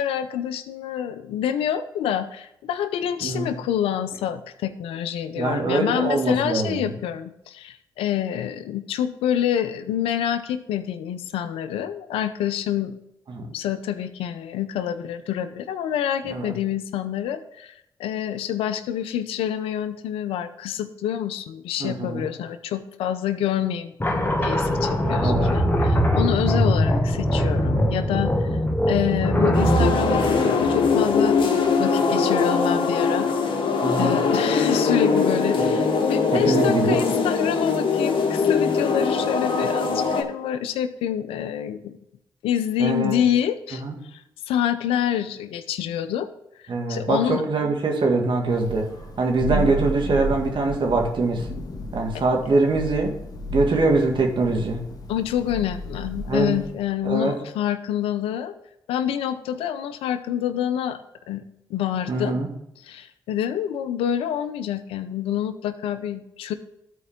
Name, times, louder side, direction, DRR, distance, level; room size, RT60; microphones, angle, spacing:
voice 1, 0.0-13.0 13.5-17.7 18.0-23.9 24.3-28.5 28.9-31.4 31.8-33.3 34.0-42.0 42.4-43.8 44.1-46.3 46.6-47.4 49.5-49.7 55.1-58.5 58.9-62.4 62.8-66.5, left 10 dB, 85° left, 11 dB, 0.5 m, -27 dB
voice 2, 5.4-6.9 13.3-13.5 16.3-16.5 21.8-22.3 25.2-25.6 33.8-34.2 36.3-37.0 42.8-43.2 43.7-43.9 46.7-48.9 49.2-51.5 51.9-53.1 53.5-54.8 56.3-56.5 57.0-57.3 62.1-62.5, right 3 dB, 60° right, 2 dB, 1.8 m, -23 dB
sound 1, 24.0-31.4, equal, 20° left, 1.4 m, -22 dB
sound 2, 29.5-40.2, left 5 dB, 65° left, 1.2 m, -21 dB
Thunder, 48.4-56.8, right 1 dB, 45° left, 1.2 m, -33 dB
13.0 x 4.6 x 3.6 m, 0.81 s
supercardioid pair, 45°, 9 cm